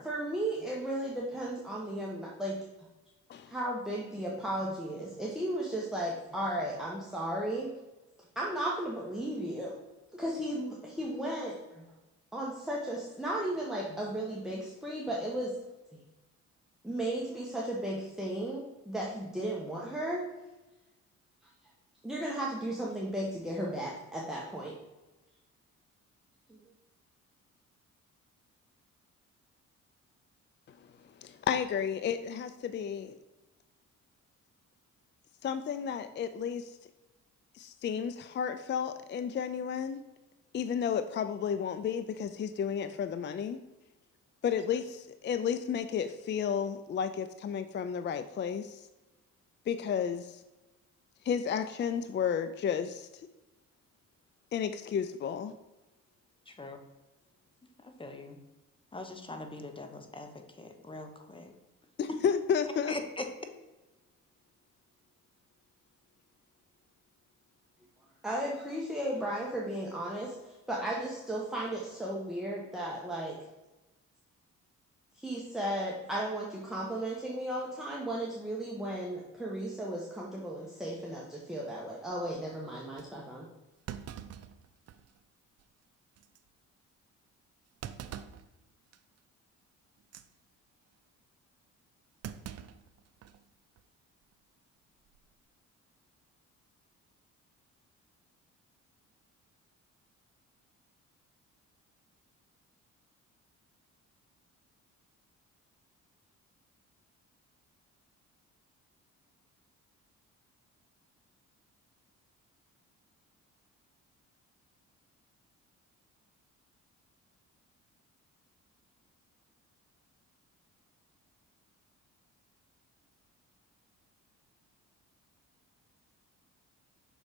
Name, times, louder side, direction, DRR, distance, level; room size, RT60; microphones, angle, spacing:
voice 1, 0.0-2.6 3.5-7.7 8.3-9.7 10.1-11.8 12.3-15.5 16.8-20.2 22.0-24.8 26.5-26.6 68.2-73.4 75.2-83.5, right 1 dB, ahead, -5 dB, 1.3 m, -35 dB
voice 2, 31.2-33.1 35.4-36.8 37.5-40.0 40.5-43.6 44.4-48.8 49.7-50.4 51.2-53.1 54.5-55.5 62.0-62.9, left 7 dB, 40° left, 10 dB, 0.4 m, -32 dB
voice 3, 56.5-56.8 57.8-58.4 58.9-61.5 62.1-62.2 62.9-63.3, left 2 dB, 15° left, 5 dB, 1.0 m, -41 dB
Thump thud, 82.1-82.4 83.0-83.1 83.9-85.2 85.6-85.7 86.2-86.4 87.8-88.5 88.9-89.2 90.0-90.3 92.2-93.4 93.8-93.9 95.0-95.3, right 9 dB, 55° right, 0.5 m, -44 dB
6.2 x 4.1 x 5.1 m, 1.1 s
cardioid pair, 90°, 30 cm